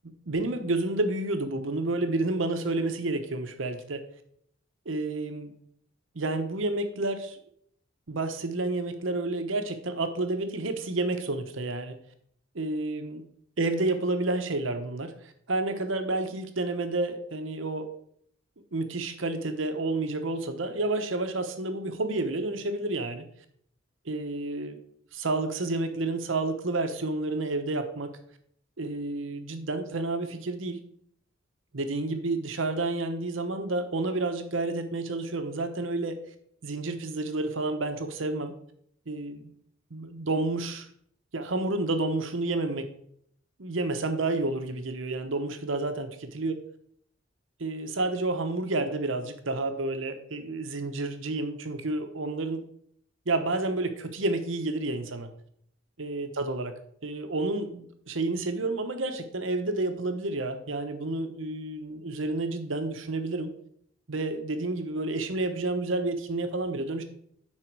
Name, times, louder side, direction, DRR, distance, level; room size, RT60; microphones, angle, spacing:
voice 1, 0.3-4.0 4.9-5.5 6.1-7.4 8.1-12.0 12.5-13.2 13.6-17.9 18.7-23.3 24.1-24.8 25.1-28.1 28.8-30.8 31.7-36.2 36.6-38.5 39.1-39.5 39.9-40.9 41.3-42.9 43.6-46.6 47.6-52.6 53.3-55.3 56.0-56.7 57.0-63.5 64.1-67.0, right 2 dB, 70° right, 7 dB, 1.0 m, -30 dB
10.0 x 4.1 x 4.7 m, 0.67 s
head